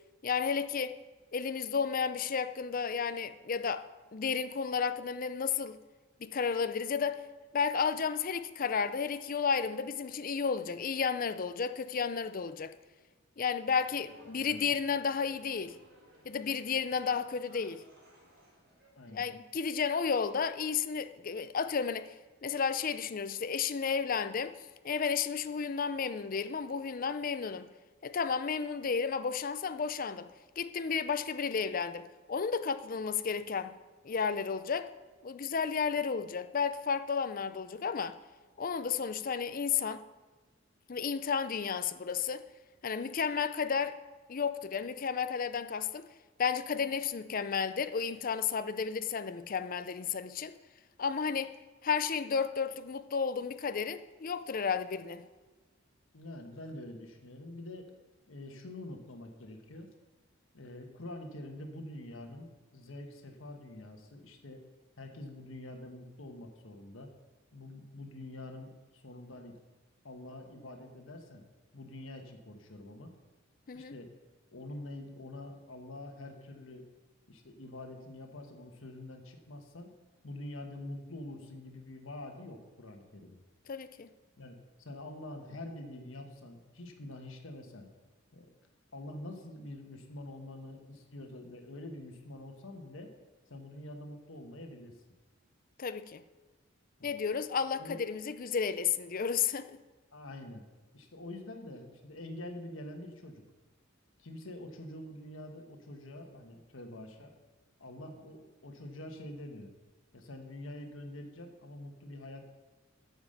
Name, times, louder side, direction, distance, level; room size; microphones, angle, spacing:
voice 1, 0.2-0.9 1.3-5.8 6.2-7.2 7.5-12.7 13.4-15.8 16.2-17.8 19.1-22.1 22.4-24.5 24.8-27.7 28.0-30.3 30.6-33.7 34.0-34.9 35.2-38.2 38.6-40.0 40.9-42.4 42.8-44.0 44.3-46.1 46.4-50.5 51.0-51.5 51.8-55.2 73.7-73.9 83.7-84.1 95.8-96.2 97.0-99.8, left 6 dB, 45° left, 0.5 m, -32 dB
sound 1, 13.8-19.2, equal, 60° right, 3.7 m, -60 dB
voice 2, 14.3-14.7 19.0-19.3 56.1-57.9 58.3-59.9 60.5-64.7 65.0-67.1 67.5-69.6 70.0-71.4 71.7-73.1 73.7-74.1 74.5-76.9 77.3-79.9 80.2-83.4 84.4-87.9 88.3-88.5 88.9-93.1 93.5-95.0 97.0-97.1 97.8-98.0 100.1-100.6 100.9-103.4 104.2-107.3 107.8-109.7 110.1-112.4, left 1 dB, 80° left, 1.4 m, -46 dB
9.3 x 7.2 x 6.6 m
head